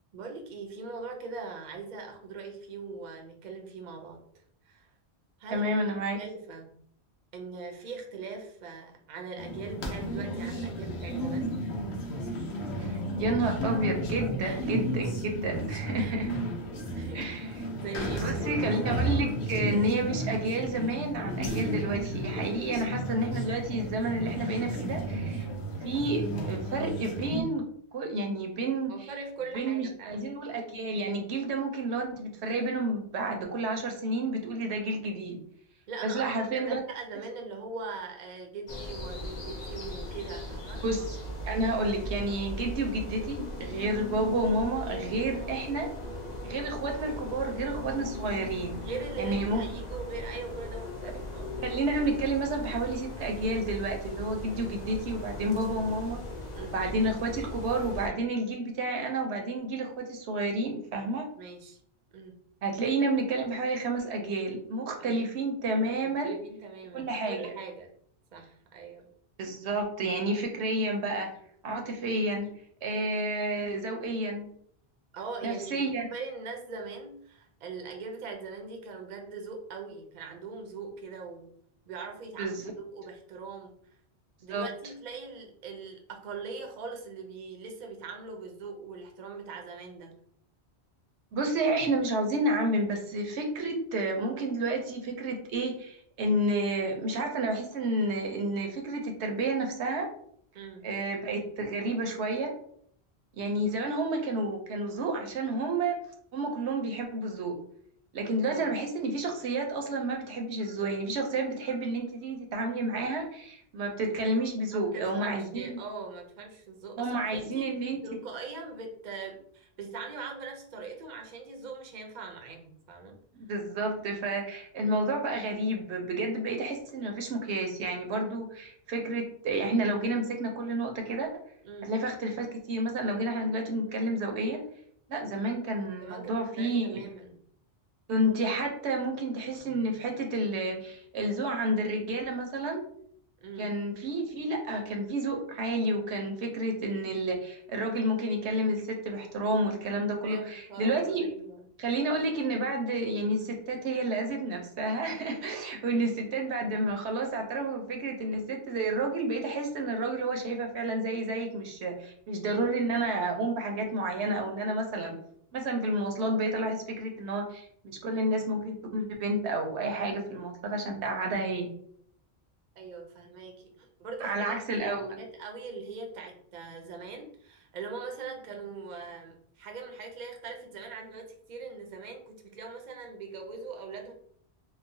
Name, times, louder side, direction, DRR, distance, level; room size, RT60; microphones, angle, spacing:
voice 1, 0.1-4.2 4.7-4.9 5.4-5.7 6.1-6.8 7.3-11.5 14.4-15.2 15.9-16.2 16.9-17.3 17.8-18.7 26.5-26.7 28.9-30.2 35.9-40.9 45.0-45.5 48.8-51.6 56.5-56.8 61.4-61.8 62.1-62.4 65.0-65.2 66.0-67.9 68.3-69.1 75.1-81.5 81.9-84.0 84.4-90.1 100.5-100.9 108.5-108.7 114.7-117.7 118.0-123.2 124.8-124.9 131.6-131.9 136.0-137.4 143.4-143.7 150.2-151.6 155.9-156.1 172.8-184.1, right 4 dB, 55° right, 2 dB, 0.6 m, -41 dB
voice 2, 5.5-6.2 12.8-16.3 17.1-17.6 18.2-25.5 25.8-27.7 27.9-29.1 29.5-35.4 36.0-36.8 40.8-41.1 41.4-45.9 46.4-48.8 49.2-49.6 51.6-56.2 56.6-61.3 62.6-66.4 66.9-67.4 69.4-71.3 71.6-72.5 72.8-74.5 75.4-76.1 82.4-82.7 84.5-84.7 91.3-100.1 100.8-102.5 103.4-106.0 106.3-107.5 108.1-115.8 117.0-118.0 123.5-131.3 131.8-134.6 135.1-137.0 138.1-142.8 143.6-151.2 151.8-165.1 165.5-167.6 168.0-171.7 174.2-175.2, right 2 dB, 85° right, 3 dB, 0.9 m, -30 dB
Quiet Chat, 9.4-27.4, right 1 dB, 75° left, 0.9 m, -33 dB
sound 1, 38.7-58.1, left 1 dB, 50° left, 0.6 m, -38 dB
3.0 x 2.0 x 2.6 m, 0.64 s
omnidirectional pair, 1.1 m